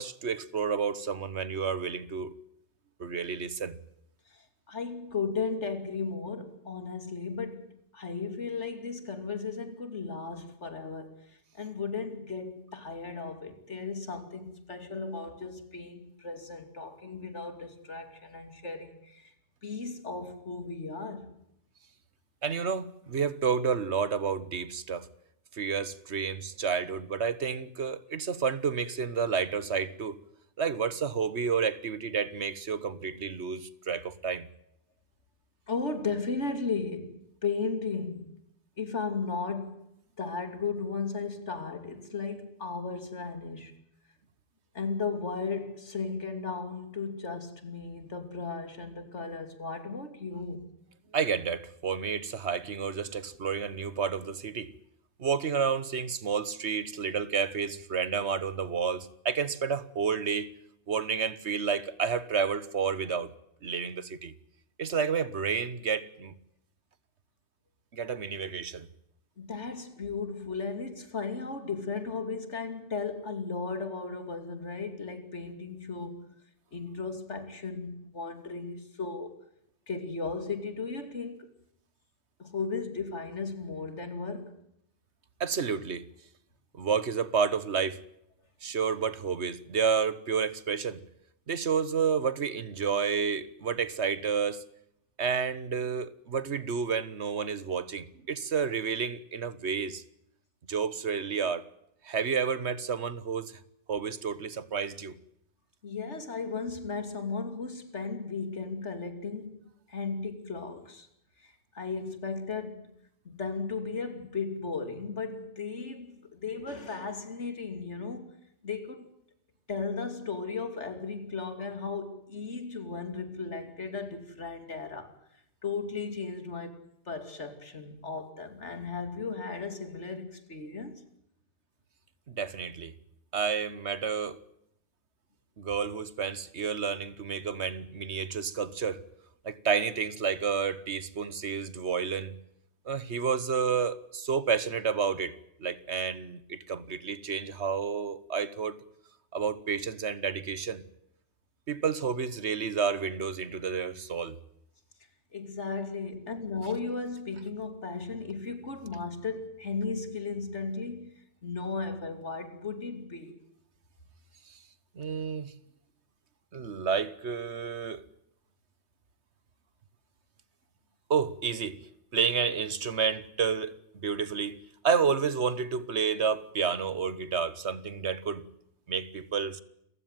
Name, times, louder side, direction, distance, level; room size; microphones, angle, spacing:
voice 1, 0.0-2.3 3.0-3.8 22.4-25.1 25.5-30.2 30.6-34.5 51.1-54.7 55.2-60.5 60.9-63.3 63.6-64.3 64.8-66.3 67.9-68.9 85.4-86.1 86.7-88.0 88.6-91.0 91.5-94.7 95.2-100.0 100.7-101.7 102.0-103.6 103.9-105.2 132.3-132.9 133.3-134.4 135.6-139.0 139.4-142.4 142.8-148.8 149.3-150.8 151.7-154.4 164.9-165.5 166.5-168.0 171.1-171.8 172.1-174.6 174.8-178.4 178.9-179.6, right 6 dB, 75° right, 1.5 m, -30 dB
voice 2, 4.3-11.3 11.5-19.3 19.6-21.3 35.7-38.4 38.8-39.8 40.2-43.7 44.7-50.7 69.4-76.3 76.7-79.4 79.9-81.5 82.4-84.6 105.8-111.1 111.4-112.9 113.2-118.3 118.6-119.1 119.7-125.1 125.6-131.1 155.3-161.1 161.4-163.4, left 4 dB, 85° left, 3.2 m, -35 dB
28.5 x 15.5 x 9.1 m
omnidirectional pair, 1.2 m